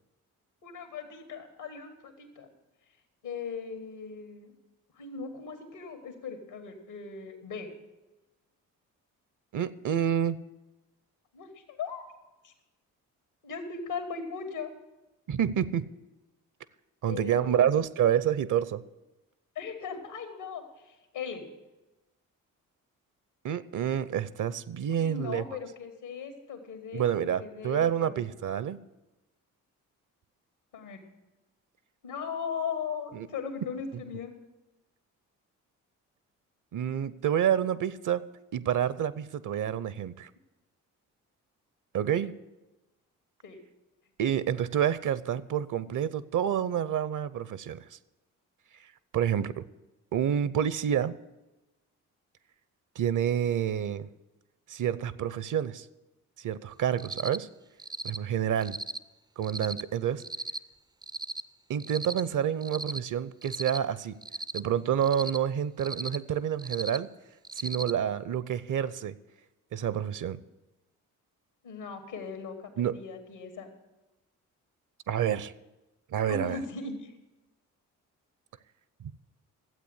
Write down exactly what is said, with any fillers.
Una patita, adiós patita. Eh, ay, no, ¿cómo así quedó? Espere, a ver, eh, B. Mm -mm. Ay, no. Ya estoy calma y mucha. Aún te quedan Eh, brazos, cabezas y torso. ay, no. L. Mm -mm, estás Ay, bien no, pero lejos. ¿qué es esto? ¿Qué es Bueno, esto? ¿Qué mira, te voy a es dar una esto? pista, ¿dale? A ver. No, solo me queda una extremidad. Mm, te voy a dar una pista y para darte la pista te voy a dar un ejemplo. ¿Ok? Sí. Y entonces te voy a descartar por completo toda una rama de profesiones. Por ejemplo, un policía tiene ciertas profesiones, ciertos cargos, ¿sabes? Por ejemplo, general, comandante. Entonces, intenta pensar en una profesión que sea así. De pronto no, no es, en ter- no es el término en general, sino la, lo que ejerce esa profesión. No, quedé loca, No, perdida, tiesa. a ver, a ver, a ¿Cómo ver. así?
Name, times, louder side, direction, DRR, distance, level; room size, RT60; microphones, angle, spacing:
voice 1, 0.6-2.5 3.2-4.5 5.0-7.7 11.3-12.1 12.4-12.5 13.4-14.7 17.1-17.7 19.6-21.5 24.9-28.3 30.7-31.0 32.0-34.3 42.2-42.3 43.4-43.6 71.6-73.7 76.3-77.1, left 5 dB, 80° left, 6 dB, 2.1 m, -38 dB
voice 2, 9.5-10.4 15.3-15.8 17.0-18.8 23.4-25.4 26.9-28.8 33.1-33.3 36.7-38.2 38.5-40.3 41.9-42.3 44.2-48.0 49.1-49.6 50.1-51.1 53.0-54.1 54.7-55.9 56.4-57.5 58.0-58.8 59.4-60.2 61.7-64.2 64.5-67.1 67.6-69.1 69.7-70.4 72.8-73.0 75.1-75.5 76.1-76.6 79.0-79.1, right 9 dB, 50° right, 18 dB, 0.7 m, -28 dB
Cricket, 57.0-57.4 57.8-58.2 58.6-59.0 59.4-59.8 60.2-60.6 61.0-61.4 61.8-62.2 62.6-63.0 63.4-63.8 64.2-64.6 65.0-65.4 65.8-66.2 66.6-67.0 67.4-67.9, right 2 dB, 10° right, 0.4 m, -36 dB
12.5 x 8.2 x 8.1 m, 1.0 s
hypercardioid pair, 40°, 41 cm